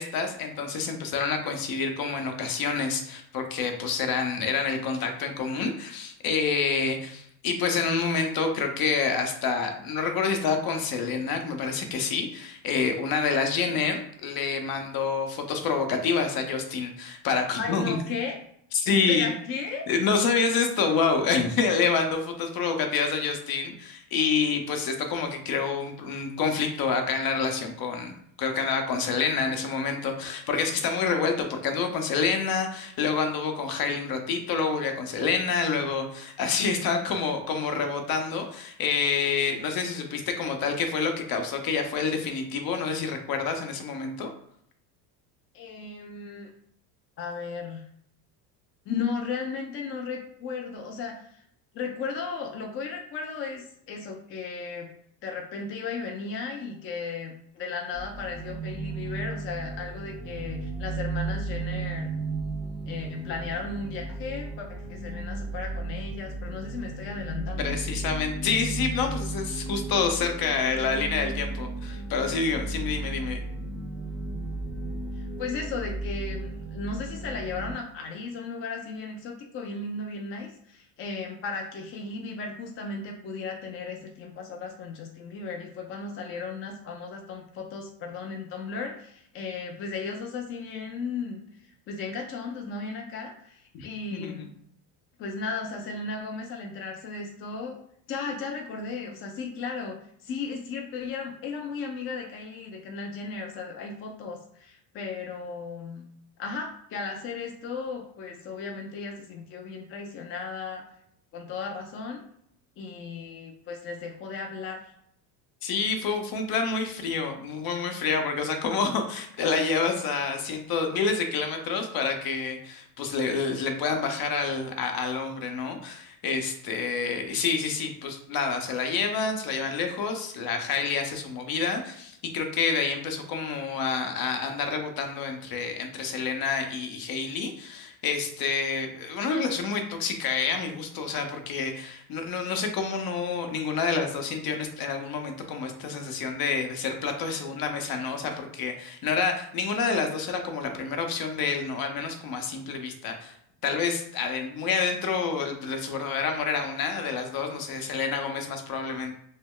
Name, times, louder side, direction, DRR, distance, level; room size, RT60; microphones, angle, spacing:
voice 1, 0.0-18.0 18.7-19.3 19.9-44.3 67.6-73.4 93.7-94.5 115.6-153.3 153.6-159.1, left 5 dB, 45° left, 5 dB, 0.7 m, -28 dB
voice 2, 17.6-18.4 18.8-19.8 45.5-46.5 47.2-47.8 48.9-51.4 51.7-54.9 55.2-62.1 62.9-67.8 75.1-94.5 95.2-97.8 98.1-106.1 106.4-110.8 111.3-112.2 112.8-114.8, left 4 dB, 30° left, 1 dB, 0.3 m, -35 dB
sound 1, 57.9-77.7, right 3 dB, ahead, 0.9 m, -34 dB
3.0 x 2.1 x 3.6 m, 0.69 s
supercardioid pair, 110°, 50 cm